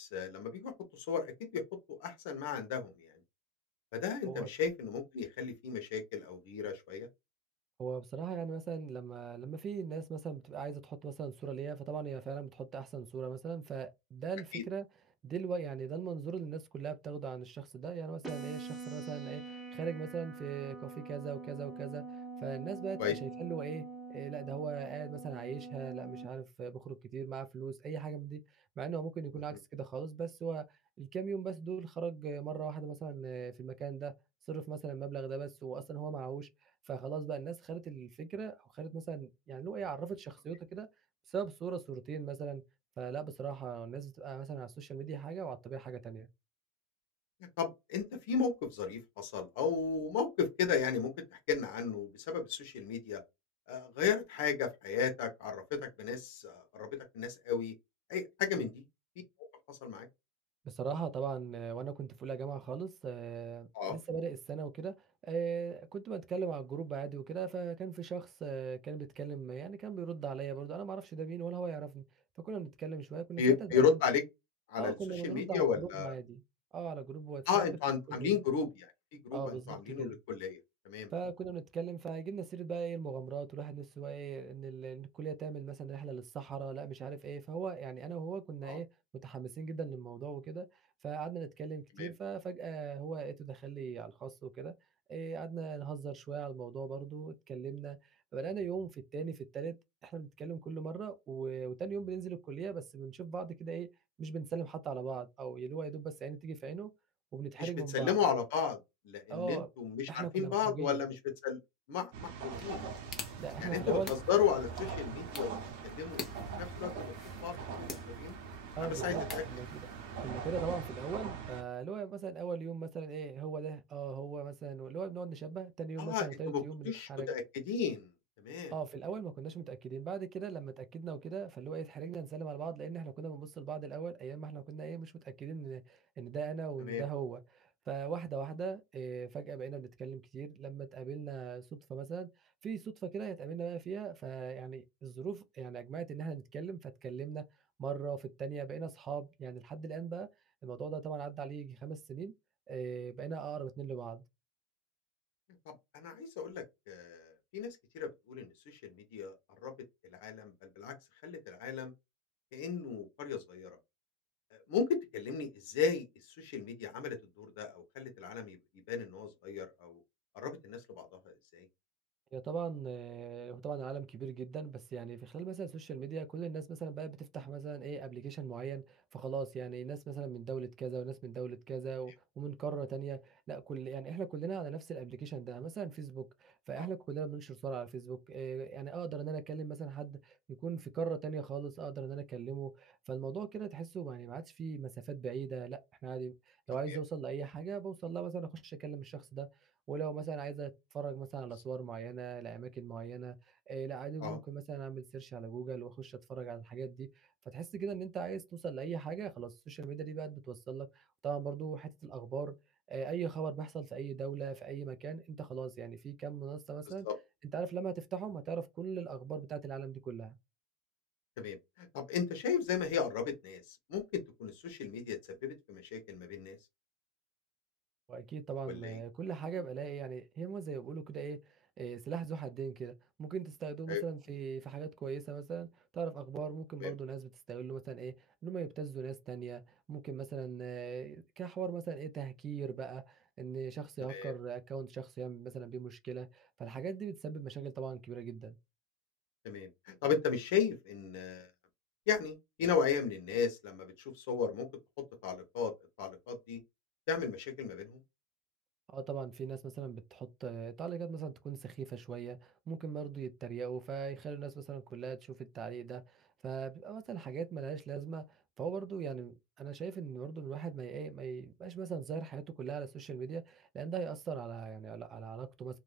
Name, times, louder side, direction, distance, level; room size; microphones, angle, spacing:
voice 1, 0.0-1.6 2.0-3.1 3.9-7.1 14.5-14.6 23.0-23.1 47.4-53.2 53.7-57.7 58.1-58.8 59.7-60.1 63.7-64.0 73.4-74.2 74.7-76.1 77.5-78.9 79.2-80.6 80.8-81.1 88.6-88.8 92.0-92.1 107.6-108.8 109.0-111.2 111.4-111.6 111.9-112.8 113.6-115.5 115.8-116.2 116.6-117.1 117.4-118.3 118.8-119.4 126.0-128.1 128.4-128.7 136.8-137.0 155.7-159.3 159.6-159.7 160.0-160.9 161.2-161.9 162.5-163.8 164.5-166.1 166.4-168.6 168.9-170.0 170.3-171.7 186.8-186.9 196.9-197.0 204.2-204.4 217.0-217.2 221.4-226.6 228.7-229.0 233.9-234.0 236.8-236.9 244.1-244.3 249.4-251.5 252.1-254.7 255.2-255.7 256.0-256.6 257.1-258.0, left 7 dB, 75° left, 0.8 m, -34 dB
voice 2, 7.8-14.9 15.2-28.4 28.8-30.7 31.0-34.1 34.5-36.5 36.9-40.9 41.3-42.6 43.0-46.3 58.5-58.7 60.6-64.9 65.2-72.0 72.4-74.0 74.8-76.4 76.7-77.8 78.1-78.4 79.3-80.1 81.1-88.9 89.2-90.7 91.0-94.7 95.1-98.0 98.3-99.8 100.0-103.9 104.2-106.9 107.3-108.2 109.3-109.7 110.1-111.0 113.4-114.1 118.8-119.9 120.2-127.3 128.7-142.3 142.6-147.5 147.8-150.3 150.6-152.3 152.7-154.2 172.3-199.5 199.9-203.4 203.7-207.1 207.5-212.6 212.9-217.1 217.5-220.4 228.1-231.4 231.8-232.9 233.2-235.7 235.9-238.1 238.4-239.6 239.9-248.6 258.9-268.3 268.6-275.8, right 6 dB, 30° right, 0.4 m, -40 dB
sound 1, 18.2-26.2, right 4 dB, 5° right, 0.9 m, -45 dB
sound 2, 112.1-121.6, right 6 dB, 75° right, 0.9 m, -42 dB
sound 3, 112.5-120.3, left 4 dB, 25° left, 0.7 m, -48 dB
2.6 x 2.3 x 3.2 m
supercardioid pair, 150°, 0 cm